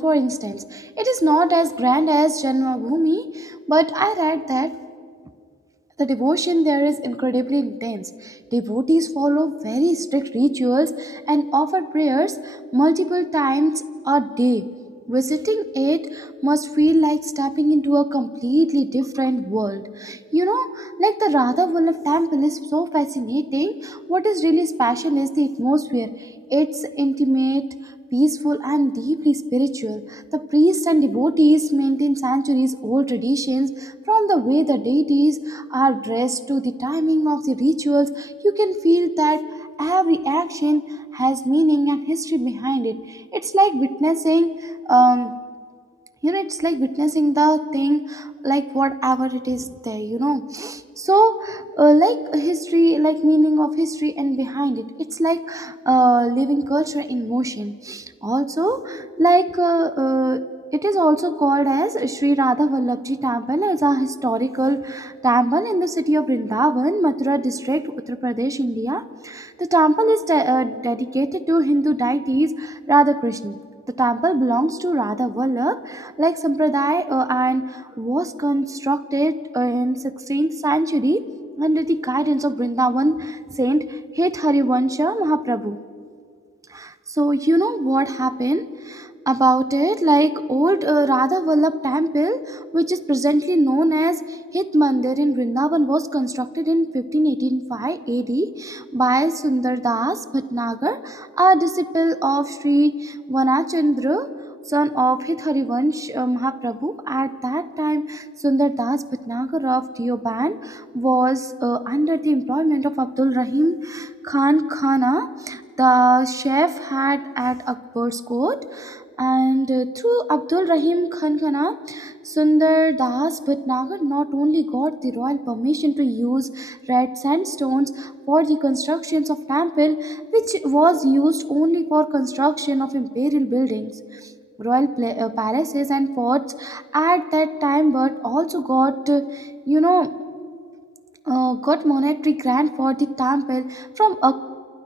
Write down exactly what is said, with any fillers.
For instance, it is not as grand as Janmabhoomi, but I read that the devotion there is incredibly intense. Devotees follow very strict rituals and offer prayers multiple times a day. Visiting it must feel like stepping into a completely different world. You know, like the Radha Vallabh temple is so fascinating. What is really special is the atmosphere. It's intimate, peaceful, and deeply spiritual. The priests and devotees maintain centuries old traditions, from the way the deities are dressed to the timing of the rituals. You can feel that every action has meaning and history behind it. It's like witnessing um, you know it's like witnessing the thing, like whatever it is there, you know so uh, like history, like meaning of history and behind it. It's like uh, living culture in motion. Also, like uh, uh, it is also called as Sri Radha Vallabhji Temple, as a historical temple in the city of Vrindavan, Mathura district, Uttar Pradesh, India. The temple is de- uh, dedicated to Hindu deities Radha Krishna. The temple belongs to Radha Vallabh, like Sampradaya, uh, and was constructed uh, in sixteenth century under the guidance of Vrindavan Saint Het Harivansha Mahaprabhu. So you know what happened about it, like old uh, Radha Vallabh temple, which is presently known as Het Mandir in Vrindavan, was constructed in fifteen eighty-five A D by Sundardas Bhatnagar, a disciple of Sri Vanachandra, son of Het Harivansh uh, Mahaprabhu. At that time, Sundardas Bhatnagar of Deoband was uh, under the employment of Abdul Rahim Khan Khana, the chef had at Akbar's court. And uh, through Abdul Rahim Khan Khana, Sundar Das Bhatnagar not only got the royal permission to use red sandstones for the constructions of temple, which was used only for construction of imperial buildings, royal pla- uh, palaces and forts at that time, but also got uh, you know uh, got monetary grant for the temple from Akbar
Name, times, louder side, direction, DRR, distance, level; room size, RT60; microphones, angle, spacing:
voice 1, 0.0-4.7 6.0-13.7 14.0-14.6 15.1-27.7 28.1-39.4 39.8-40.8 41.1-45.3 46.2-54.8 55.1-60.4 60.7-73.6 74.0-81.2 81.6-85.8 86.7-94.2 94.5-104.3 104.7-133.9 134.6-140.1 141.3-144.3, right 1 dB, 15° right, 14 dB, 1.0 m, -20 dB
29.0 x 27.0 x 6.2 m, 2.1 s
head